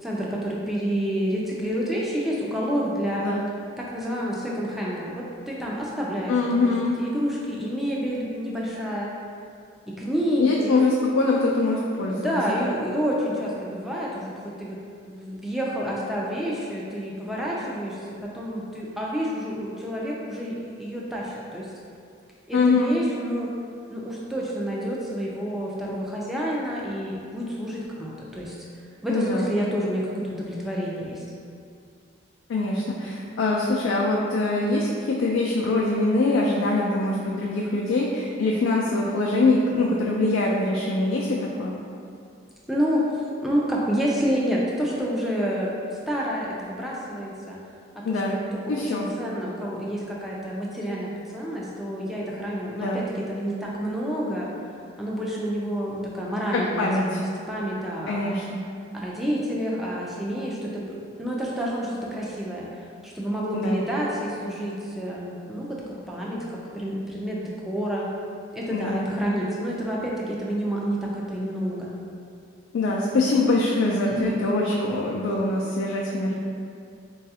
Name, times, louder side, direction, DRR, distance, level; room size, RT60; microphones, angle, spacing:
voice 1, 0.0-3.3 3.8-9.1 9.9-10.7 12.1-14.8 15.1-21.7 22.5-23.5 23.9-28.6 29.0-31.2 42.7-45.7 46.1-47.6 48.0-54.5 55.0-58.3 58.9-60.9 61.2-62.7 63.0-68.1 68.5-71.9 74.0-74.5, equal, ahead, -5 dB, 0.4 m, -29 dB
voice 2, 6.3-7.0 10.4-12.7 22.5-23.0 29.1-29.5 32.5-41.8 48.0-48.4 48.7-49.1 52.8-53.0 56.5-57.2 58.1-58.4 63.5-63.8 68.7-69.1 72.7-76.3, left 2 dB, 90° left, -3 dB, 0.3 m, -23 dB
3.9 x 2.3 x 2.8 m, 2.4 s
head